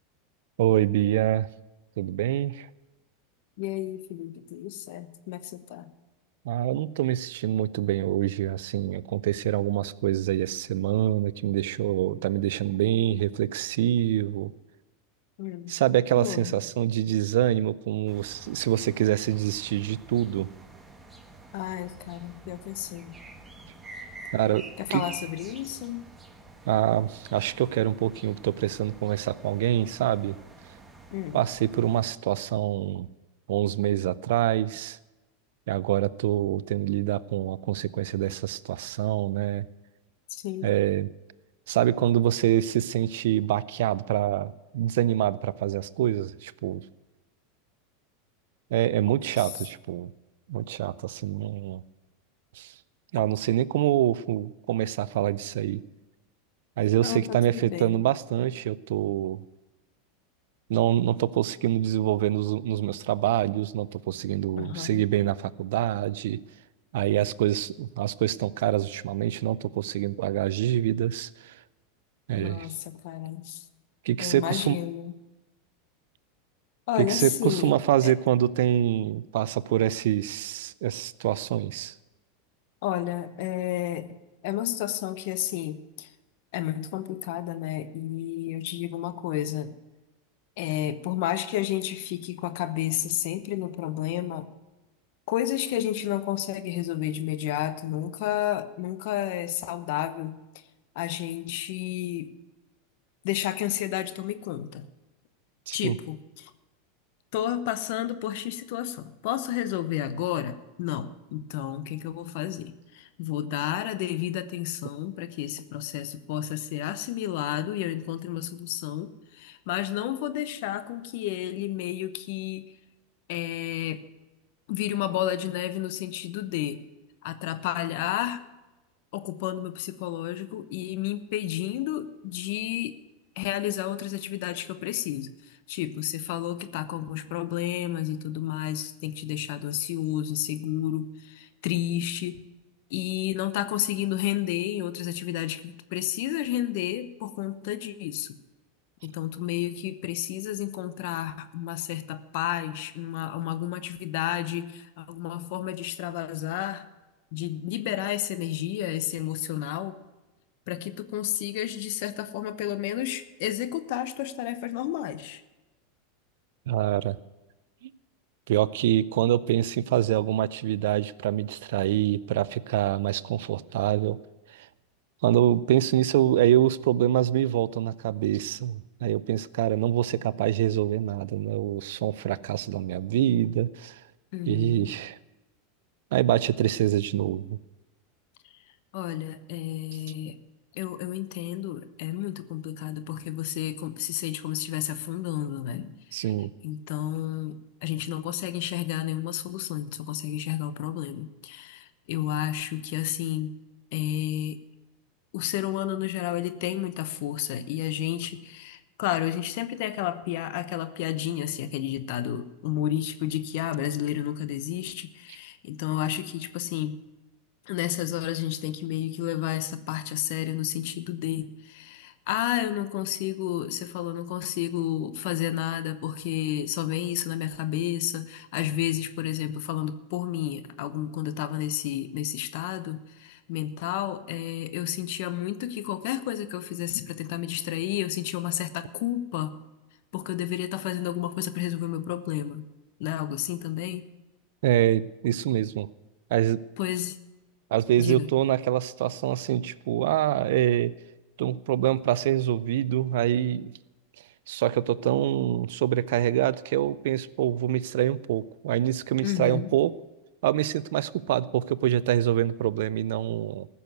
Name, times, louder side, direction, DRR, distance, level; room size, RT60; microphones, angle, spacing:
voice 1, 0.6-1.5 2.0-2.7 6.4-14.5 15.7-20.5 24.3-24.6 24.9-25.0 26.7-30.4 31.3-33.1 33.5-35.0 35.7-39.6 40.6-41.1 41.7-46.8 48.7-50.1 50.5-51.8 52.6-52.7 53.1-55.8 56.8-59.4 60.7-66.4 66.9-71.5 72.3-72.7 74.0-74.8 77.0-81.9 105.7-106.0 166.7-167.2 168.5-174.2 174.5-174.7 175.2-184.0 184.5-185.2 186.1-187.6 196.1-196.5 244.6-245.9 246.3-246.6 247.7-250.9 251.4-253.7 254.5-259.9 260.4-263.7, right 13 dB, 75° right, 20 dB, 0.5 m, -25 dB
voice 2, 3.6-5.9 15.4-15.8 16.2-16.6 21.5-23.1 24.8-26.1 31.1-31.4 40.3-40.7 49.4-49.5 57.0-58.0 64.6-65.1 72.4-73.6 74.2-75.1 76.9-78.1 82.8-84.2 84.4-86.1 86.5-89.8 90.6-94.5 95.3-100.4 100.9-102.4 103.2-104.9 105.7-106.5 107.3-122.7 123.3-124.0 124.7-126.8 127.2-128.4 129.1-133.0 133.4-142.5 142.9-148.4 149.0-156.9 157.3-160.0 160.7-165.4 184.3-184.9 188.9-190.4 190.7-196.3 196.6-203.5 203.9-204.6 205.3-217.0 217.7-239.6 240.1-242.6 243.0-244.1 246.8-247.2 248.0-248.3 259.2-259.7, left 13 dB, 65° left, 13 dB, 0.9 m, -31 dB
sound 1, 18.1-32.1, right 3 dB, 10° right, 1.5 m, -48 dB
14.5 x 7.0 x 9.3 m, 1.1 s
hypercardioid pair, 105°, 0 cm